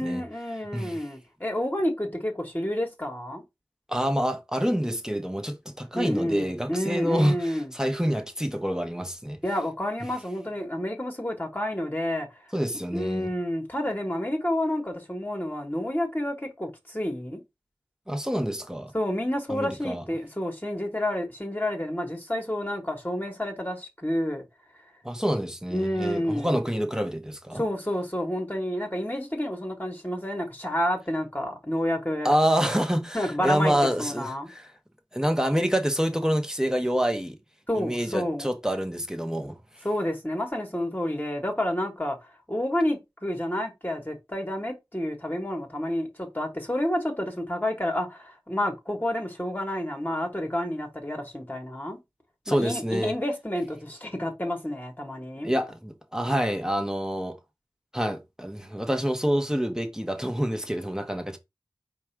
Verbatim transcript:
ね。うんうん。え、オーガニックって結構主流ですか？ああ、まあ、あるんですけれども、ちょっと高いので、うんうん。う学生の んうん。財布にはきついところがありますね。いや、わかります。本当にアメリカもすごい高いので、そうですようね。ん、ただでもアメリカはなんか私思うのは農薬が結構きつい。あ、そうなんですか。そう、みんなアメそうらしいっリカ。て、そう、信じてられ、信じられてる。まあ実際そうなんか証明されたらしく、あ、そうなんですうね。えー他のん、国と比べてですか？そうそうそう、本当になんかイメージ的にもそんな感じしません？なんかシャーってなんか農薬、ああなんかー、ばいや、らまいてまあ、すそうな。なんかアメリカってそういうところの規制が弱いイそうメージはちょっそう。とあるんですけども。そうですね。まさにその通りで、だからなんか、オーガニックじゃなきゃ絶対ダメっていう食べ物もたまにちょっとあって、それはちょっと私も高いから、あ、まあ、ここはでもしょうがないな。まあ、後で癌になったら嫌だし、みたいな。まあ、そうですイン、インね。ベストメントとして買ってますね、たまに。いや、あ、はい、あの、はい、私もそうするべきだと思うんですけれども、なかなか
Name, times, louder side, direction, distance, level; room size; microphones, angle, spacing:
voice 1, 0.0-3.4 5.9-7.7 9.4-12.3 12.9-17.4 18.9-24.4 25.7-26.6 27.5-32.4 33.1-34.5 37.7-38.5 39.8-42.2 42.5-52.0 52.5-55.5, left 1 dB, 20° left, 1.3 m, -29 dB
voice 2, 0.7-1.0 3.9-9.4 12.5-13.3 18.1-18.9 19.5-20.0 25.0-27.6 32.2-34.7 35.1-37.4 37.7-39.6 52.5-53.1 55.4-57.4 57.9-61.4, equal, 5° right, 0.9 m, -27 dB
4.6 x 2.4 x 4.5 m
wide cardioid pair, 45°, 9 cm